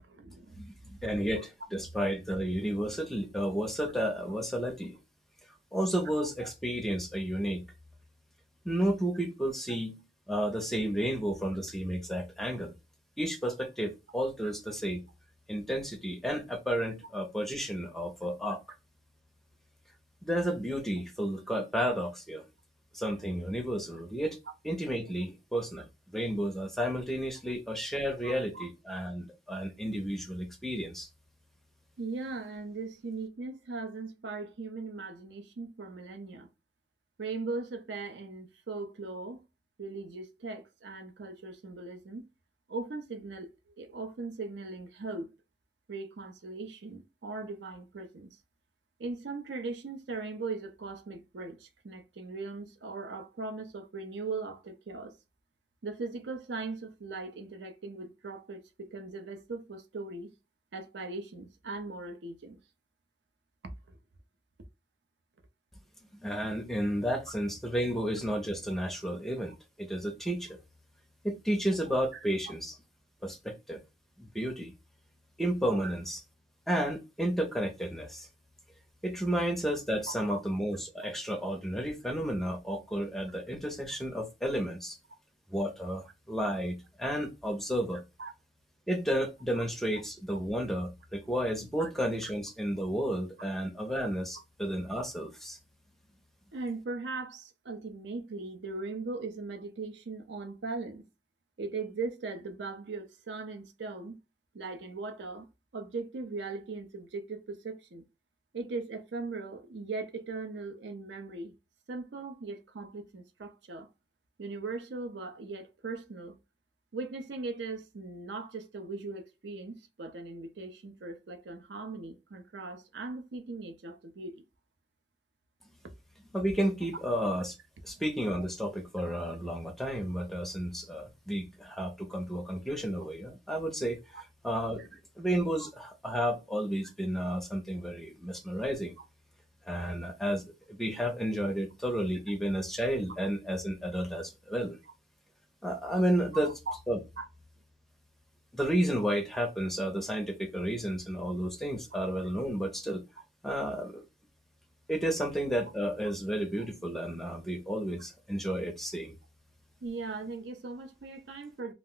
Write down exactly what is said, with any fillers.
And yet, despite the universal, uh, versata- versatility, observers experience a unique. No two people see uh, the same rainbow from the same exact angle. Each perspective alters the same intensity and apparent uh, position of uh, arc. There's a beautiful co- paradox here, something universal yet intimately personal. Rainbows are simultaneously a shared reality and an individual experience. Yeah, and this uniqueness has inspired human imagination for millennia. Rainbows appear in folklore, religious texts, and cultural symbolism, often, signal, often signaling hope, reconciliation, or divine presence. In some traditions, the rainbow is a cosmic bridge connecting realms or a promise of renewal after chaos. The physical science of light interacting with droplets becomes a vessel for stories, aspirations, and moral teachings. And in that sense, the rainbow is not just a natural event, it is a teacher. It teaches about patience, perspective, beauty, impermanence, and interconnectedness. It reminds us that some of the most extraordinary phenomena occur at the intersection of elements water, light, and observer. It de- demonstrates the wonder requires both conditions in the world and awareness within ourselves. And perhaps ultimately, the rainbow is a meditation on balance. It exists at the boundary of sun and stone, light and water, objective reality and subjective perception. It is ephemeral yet eternal in memory, simple yet complex in structure, universal but yet personal. Witnessing it is not just a visual experience but an invitation to reflect on harmony, contrast, and the fleeting nature of the beauty. Uh, We can keep uh, sp- speaking on this topic for a longer time, but uh, since uh, we have to come to a conclusion over here, I would say uh, rainbows have always been uh, something very mesmerizing. And as we have enjoyed it thoroughly, even as child and as an adult as well. Uh, I mean, that's uh, the reason why it happens. Uh, the scientific reasons and all those things are well known, but still, uh, it is something that uh, is very beautiful, and uh, we always enjoy it seeing. Yeah, thank you so much for your time for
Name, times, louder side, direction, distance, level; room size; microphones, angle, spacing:
voice 1, 0.0-0.6 6.4-6.5 14.4-14.5 28.2-28.7 32.0-36.5 37.2-39.4 39.8-42.2 42.7-43.5 43.8-45.3 45.9-48.4 49.0-55.2 55.8-60.3 60.7-62.6 75.8-75.9 80.1-80.4 88.2-88.3 91.8-91.9 92.2-92.3 93.4-93.5 96.5-101.0 101.6-104.2 104.5-105.5 105.7-108.0 108.5-111.5 111.9-113.9 114.4-116.4 116.9-124.4 134.1-134.2 135.6-135.7 146.3-146.8 147.2-147.3 159.8-161.7, right 3 dB, 80° right, 0.5 m, -39 dB
voice 2, 0.6-5.0 5.7-7.6 8.6-10.0 10.3-12.7 13.2-15.0 15.5-18.6 20.2-22.4 22.9-24.4 24.6-31.1 66.2-70.6 71.2-72.8 73.2-73.8 74.2-74.7 75.4-76.2 76.7-78.3 79.0-85.0 85.5-88.0 88.9-95.6 126.3-127.6 127.8-134.9 135.2-139.0 139.7-144.8 145.6-146.5 146.9-147.0 148.5-153.0 153.4-154.0 154.9-159.2, equal, ahead, 0.4 m, -32 dB
2.4 x 2.1 x 3.6 m
head